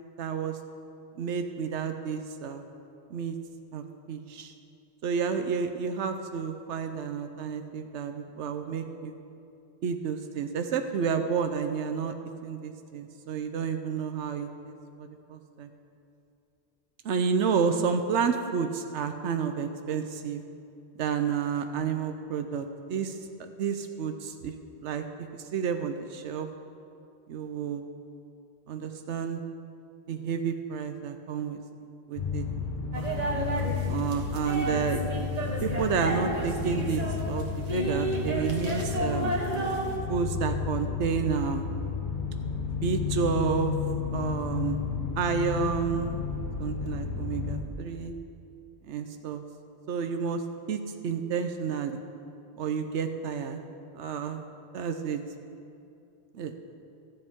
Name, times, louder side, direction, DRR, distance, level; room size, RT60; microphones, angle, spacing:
voice 1, 0.2-0.6 1.2-2.6 3.1-3.4 3.7-4.5 5.0-9.1 9.8-12.1 12.4-15.7 17.0-20.4 21.0-24.6 24.8-26.5 27.3-27.8 28.7-29.4 30.1-31.6 32.1-32.5 33.3-35.0 35.6-39.3 40.1-41.7 42.8-43.7 44.1-44.8 45.2-46.2 46.6-48.1 48.9-49.4 49.9-50.4 50.7-52.0 52.6-53.6 53.9-54.4 54.7-55.2 56.3-56.5, right 6 dB, 90° right, 7 dB, 1.0 m, -30 dB
sound 1, 32.2-47.6, left 6 dB, 45° left, 1.3 m, -32 dB
sound 2, 32.9-40.0, right 2 dB, 35° right, 1.5 m, -32 dB
23.5 x 8.0 x 3.6 m, 2.6 s
omnidirectional pair, 1.2 m